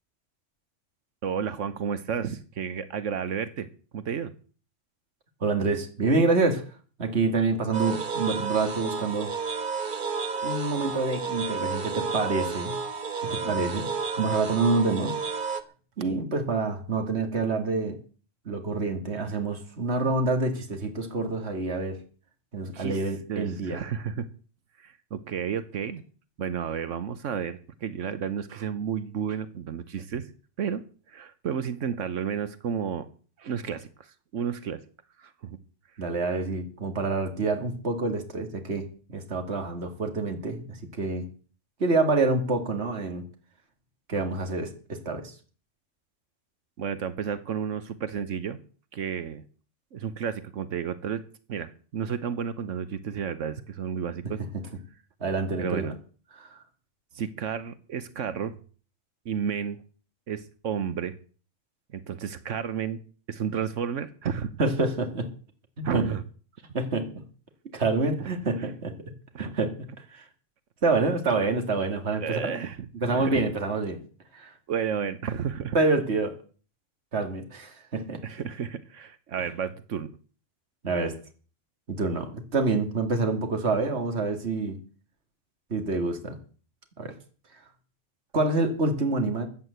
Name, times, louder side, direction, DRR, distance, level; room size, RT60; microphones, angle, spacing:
voice 1, 1.2-3.7 3.9-4.3 13.4-13.6 22.7-24.3 24.8-26.0 26.4-30.3 30.6-30.8 31.1-33.1 33.4-34.8 35.2-35.6 46.8-48.6 48.9-49.4 49.9-51.2 51.5-54.4 55.6-56.0 57.1-58.5 59.2-59.8 60.3-61.2 61.9-63.0 63.3-64.5 65.8-66.2 68.2-68.3 68.6-68.7 69.3-69.5 72.2-72.9 73.1-73.4 74.7-75.8 78.2-80.1, right 7 dB, 80° right, 13 dB, 1.3 m, -32 dB
voice 2, 5.4-6.6 7.0-9.3 10.4-12.7 13.3-13.9 14.1-15.1 16.0-18.0 18.5-22.0 22.5-23.8 36.0-41.2 41.8-43.2 44.1-45.3 54.5-54.6 55.2-55.9 56.4-56.6 64.6-65.3 65.8-66.1 66.7-67.2 67.7-68.9 69.4-69.7 70.1-70.3 70.8-72.5 72.9-74.0 74.3-74.5 75.7-76.3 77.1-78.2 80.8-81.2 81.9-84.8 85.7-86.4 87.0-87.1 88.3-89.5, right 3 dB, 60° right, 6 dB, 2.4 m, -27 dB
sound 1, 7.7-15.6, right 5 dB, 45° right, 1.3 m, -31 dB
15.0 x 9.3 x 8.0 m, 0.41 s
omnidirectional pair, 1.3 m